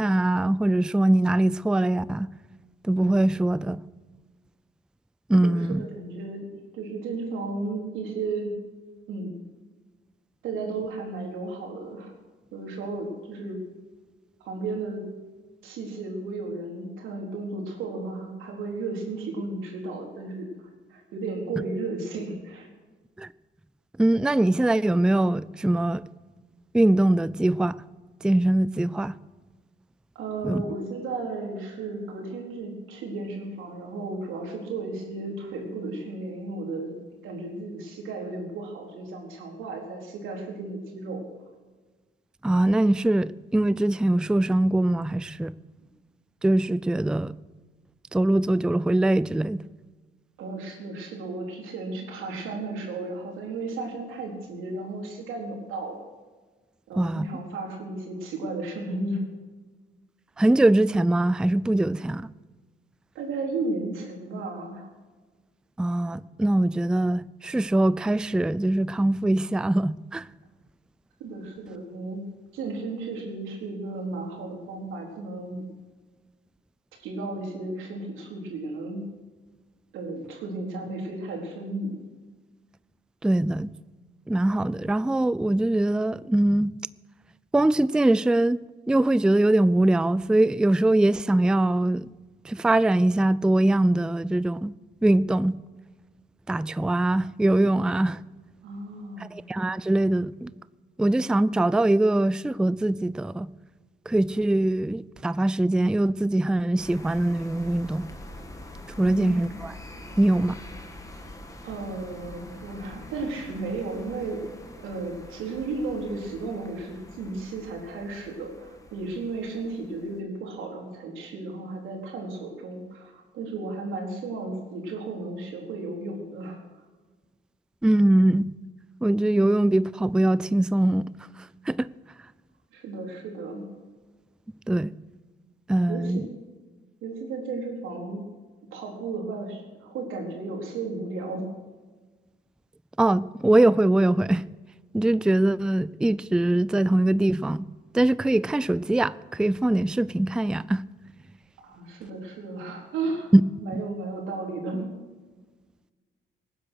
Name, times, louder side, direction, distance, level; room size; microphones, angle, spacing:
voice 1, 0.0-2.3 2.8-3.8 5.3-5.8 23.2-23.3 24.0-26.0 26.7-27.8 28.2-29.2 30.4-30.6 42.4-45.5 46.4-47.3 48.1-49.6 57.0-57.3 60.4-62.3 65.8-70.3 83.2-83.7 84.3-86.7 87.5-92.1 92.4-94.7 95.0-95.6 96.5-98.2 99.2-100.5 101.0-103.5 104.1-108.1 109.0-109.7 110.2-110.6 127.8-128.4 129.0-131.1 131.4-131.9 134.7-134.9 135.7-136.2 143.0-144.5 144.9-147.7 147.9-150.8 153.3-153.4 153.7-153.8, right 1 dB, 5° right, 0.3 m, -22 dB
voice 2, 5.3-6.5 6.7-8.5 9.1-9.4 10.4-12.1 12.5-13.6 14.4-15.0 15.6-22.7 30.1-36.9 37.2-41.2 50.4-56.0 56.9-59.2 63.1-64.9 71.2-72.2 72.5-75.7 77.0-79.1 79.9-82.0 98.6-99.3 109.0-109.4 111.6-114.4 114.8-126.8 132.7-133.7 135.9-136.2 137.0-138.2 138.7-141.5 151.6-153.3 153.6-154.9, right 3 dB, 90° right, 3.9 m, -34 dB
sound 1, 106.8-120.2, left 1 dB, 15° left, 2.1 m, -45 dB
19.0 x 10.0 x 6.4 m
cardioid pair, 90°, 20 cm